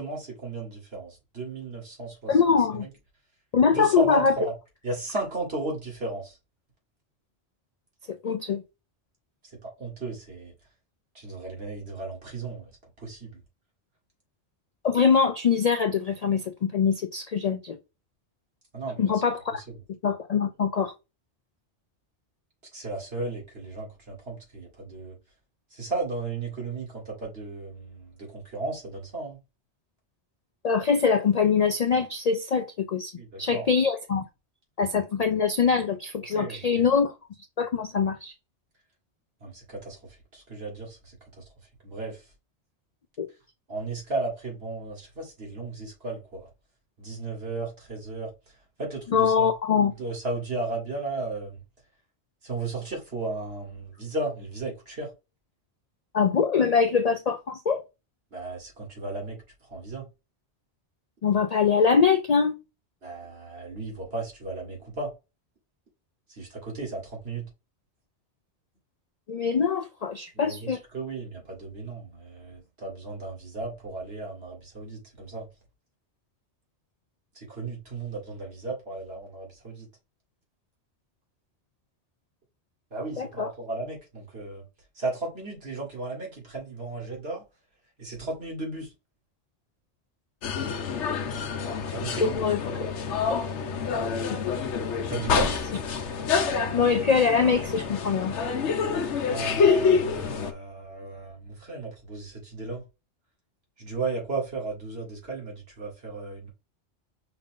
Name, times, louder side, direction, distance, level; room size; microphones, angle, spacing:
voice 1, 0.0-2.4 2.8-2.9 3.7-4.5 4.8-6.4 9.4-10.5 11.1-12.7 13.0-13.4 18.7-19.2 19.6-19.8 22.7-25.2 25.7-29.4 33.2-33.7 36.4-36.8 39.4-41.4 41.8-42.2 43.7-46.5 47.0-48.3 48.8-49.5 50.0-51.6 52.4-55.1 58.3-59.4 59.7-60.1 63.0-65.1 66.3-67.5 70.3-75.5 77.4-79.9 82.9-84.6 84.9-87.4 88.0-88.9 91.9-92.3 95.1-95.6 99.3-102.8 103.8-106.5, right 3 dB, 60° right, 2.2 m, -35 dB
voice 2, 2.3-2.9 3.5-4.3 8.1-8.6 14.8-17.8 19.0-19.6 20.0-20.9 30.6-33.1 33.4-34.2 34.8-37.1 37.6-38.3 43.2-43.3 49.1-49.9 56.1-57.8 61.2-62.6 69.3-70.8 83.2-83.5 92.2-92.8 93.3-93.4 94.3-94.5 96.7-98.4, left 6 dB, 55° left, 0.4 m, -23 dB
sound 1, 90.4-100.5, left 5 dB, 85° left, 1.0 m, -27 dB
5.7 x 2.5 x 3.7 m
omnidirectional pair, 1.2 m